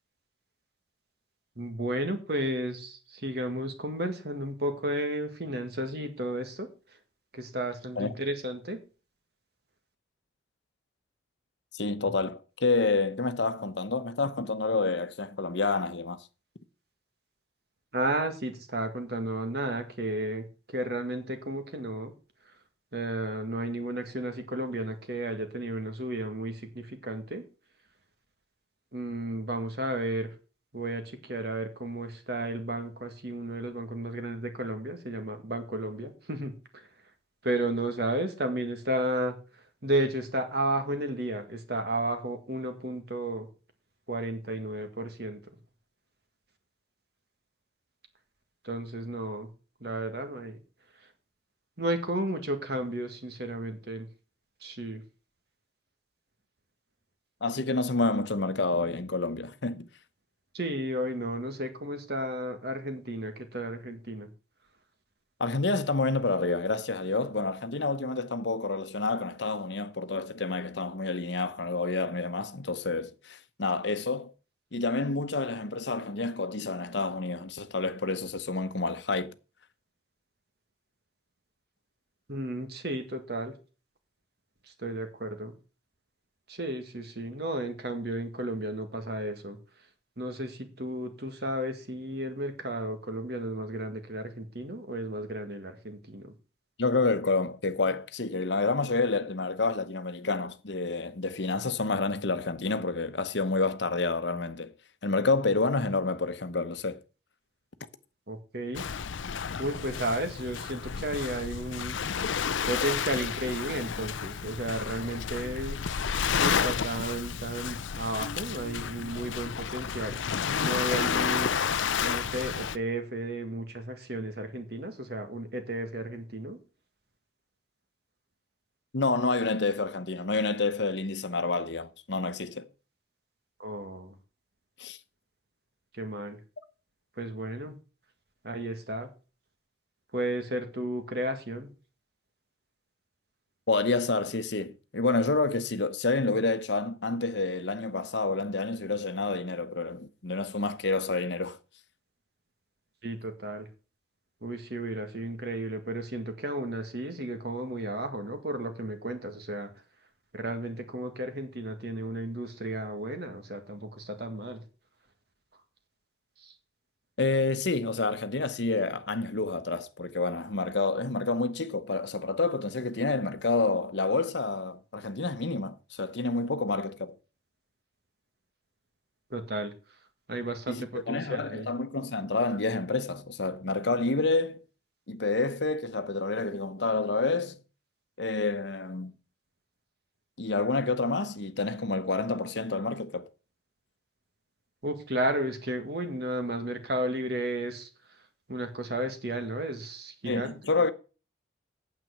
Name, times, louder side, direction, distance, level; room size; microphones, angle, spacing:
voice 1, 1.6-6.7 7.3-8.8 17.9-20.5 20.7-22.1 22.9-27.4 28.9-30.3 30.7-36.8 37.4-39.4 39.8-43.5 44.1-45.4 48.6-49.5 49.8-50.6 51.8-54.1 54.6-55.0 60.5-64.3 82.3-83.5 84.8-85.5 86.5-89.6 90.2-96.3 108.3-108.8 109.6-112.0 112.6-115.8 116.3-120.2 120.6-121.5 122.0-126.6 133.6-134.1 135.9-136.4 137.2-137.8 138.4-139.1 140.1-141.7 153.0-153.7 154.4-159.7 160.3-164.6 166.4-166.5 179.3-179.7 180.3-181.7 194.8-197.9 198.5-200.6, right 1 dB, 55° right, 1.9 m, -33 dB
voice 2, 11.7-16.3 57.4-59.9 65.4-74.3 74.7-79.3 96.8-104.7 105.0-107.0 128.9-132.6 134.8-135.0 143.7-151.6 167.2-177.1 180.7-184.6 185.1-187.6 188.2-189.1 190.4-193.3 200.3-200.9, left 3 dB, 65° left, 0.9 m, -28 dB
Waves surf, 108.7-122.8, left 7 dB, 85° left, 0.5 m, -31 dB
9.2 x 7.6 x 5.9 m
head